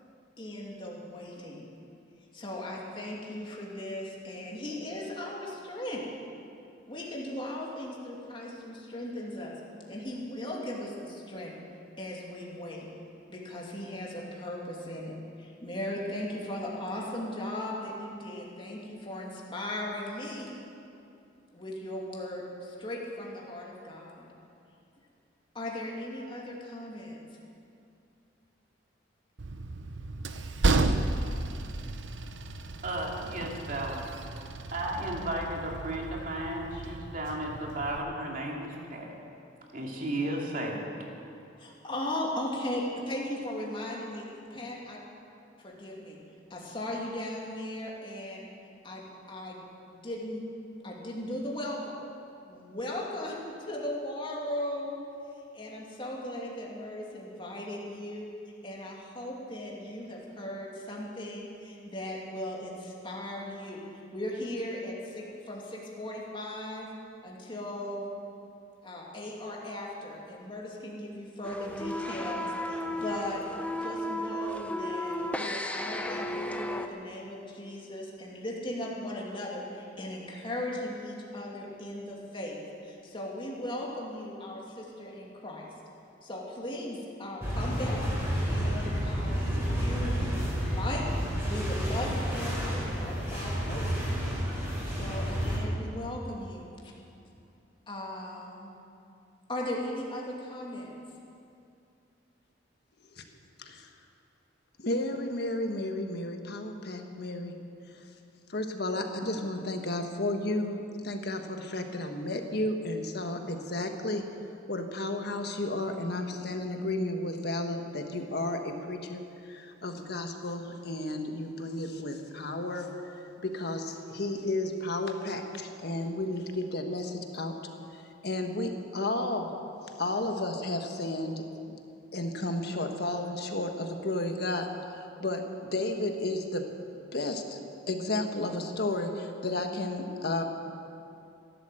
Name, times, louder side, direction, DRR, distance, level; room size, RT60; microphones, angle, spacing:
voice 1, 0.4-1.6 2.3-6.0 6.9-9.5 9.9-11.5 12.0-12.9 13.3-20.5 21.5-24.3 25.5-27.2 41.6-44.2 44.5-45.0 45.6-46.2 46.5-48.5 48.8-49.6 49.9-50.4 50.8-51.9 52.4-55.0 55.5-58.3 58.6-63.8 64.1-66.9 67.2-68.1 68.8-73.4 73.7-85.7 86.2-88.0 88.5-91.0 91.4-93.9 94.9-96.9 97.9-98.7 99.5-101.0, left 1 dB, 30° left, -3 dB, 2.6 m, -37 dB
Train, 29.4-38.0, right 2 dB, 80° right, 0.8 m, -33 dB
voice 2, 32.8-34.2 34.7-39.1 39.7-40.8 44.5-44.6, right 1 dB, 50° right, -1 dB, 2.7 m, -34 dB
sound 1, 71.4-76.9, left 1 dB, 5° left, 0.7 m, -34 dB
sound 2, 87.4-95.6, equal, 15° right, 4.6 m, -30 dB
voice 3, 103.6-103.9 104.8-107.5 108.5-114.2 114.7-122.9 123.4-127.6 127.9-129.6 130.0-131.6 132.1-136.6 137.1-137.6 137.9-140.4, left 2 dB, 60° left, 5 dB, 1.5 m, -32 dB
15.5 x 11.5 x 7.8 m, 2.6 s
head